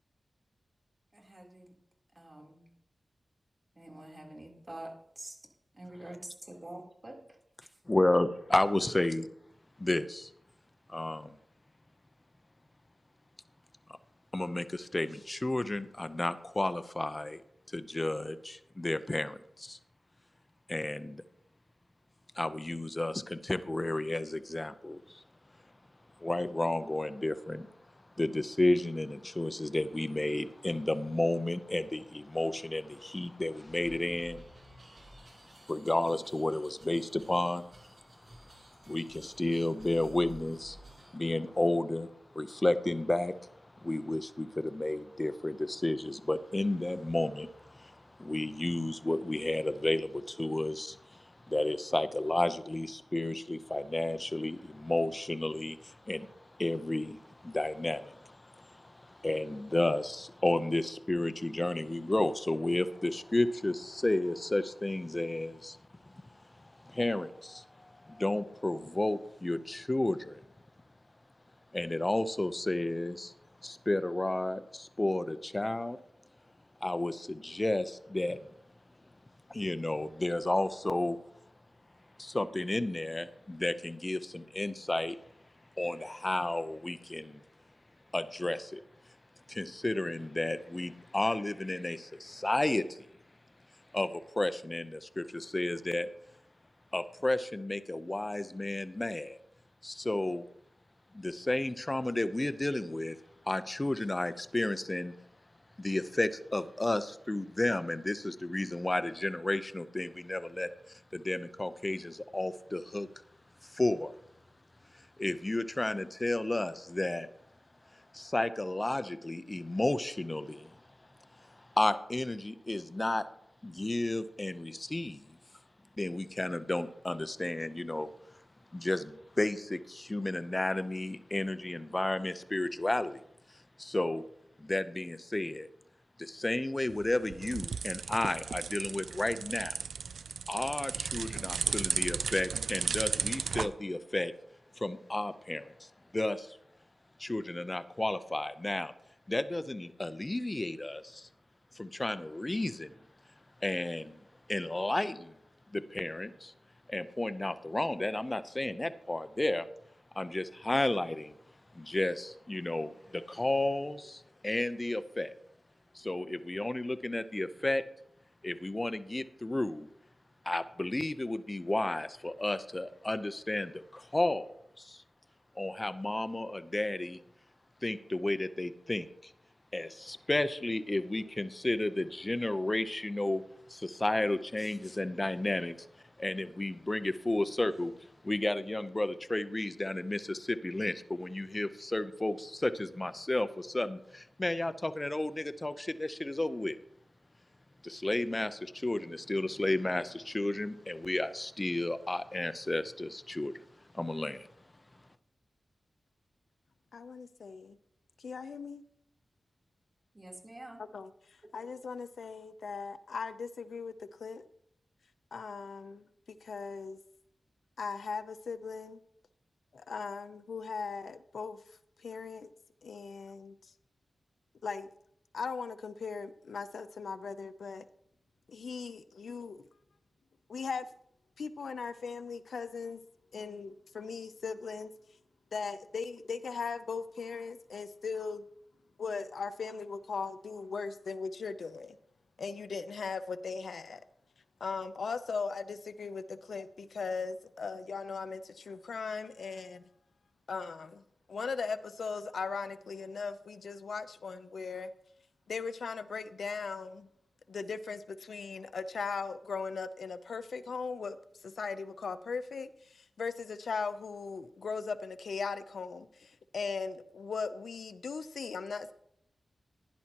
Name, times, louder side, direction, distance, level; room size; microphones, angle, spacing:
voice 1, 1.1-1.7 2.1-2.7 3.7-5.5 5.7-7.8 210.1-210.8, right 1 dB, 35° right, 3.6 m, -47 dB
voice 2, 7.9-9.3 9.8-10.3 10.9-11.4 14.3-17.4 17.7-19.8 20.7-21.2 22.4-25.2 26.2-27.7 28.2-34.4 34.9-35.0 35.5-37.8 38.5-42.1 42.3-65.8 66.0-66.2 66.6-70.5 71.7-73.3 73.6-76.0 76.8-78.4 79.5-81.2 82.2-85.2 85.8-87.4 88.1-88.8 89.5-93.1 93.9-96.1 96.9-99.4 99.8-100.4 101.1-103.2 103.4-105.1 105.8-110.7 111.1-113.1 113.6-114.1 114.9-117.3 118.1-120.8 121.4-123.2 123.6-125.3 126.0-128.1 128.7-133.2 133.8-134.2 134.6-135.7 136.2-139.7 140.5-144.3 144.8-145.9 146.1-146.6 147.2-148.9 149.3-151.3 151.7-152.9 153.6-154.2 154.5-155.4 155.7-156.5 156.9-159.7 160.1-161.3 161.7-165.3 165.9-167.8 168.4-169.9 170.5-174.5 174.8-175.0 175.6-177.2 177.8-179.3 179.7-183.4 183.7-185.9 186.2-187.9 188.2-196.8 197.8-203.5 203.9-204.5, left 2 dB, 30° left, 0.7 m, -32 dB
Distorted Tech Noise, 33.7-41.2, right 1 dB, 55° right, 3.0 m, -55 dB
sound 1, 136.9-143.7, right 6 dB, 85° right, 0.3 m, -35 dB
voice 3, 206.9-207.8 208.2-208.8 210.9-211.1 211.5-214.4 215.3-216.1 216.4-217.0 217.8-219.0 219.7-221.6 222.0-222.5 222.8-223.5 224.6-224.9 225.3-227.9 228.5-229.6 230.5-230.9 231.4-233.0 233.3-234.9 235.5-238.4 239.0-242.0 242.4-244.0 244.6-249.8 250.5-251.0 251.3-254.9 255.5-257.1 257.5-261.2 261.4-268.9, left 5 dB, 80° left, 0.6 m, -38 dB
15.5 x 11.0 x 3.0 m
cardioid pair, 40°, 0 cm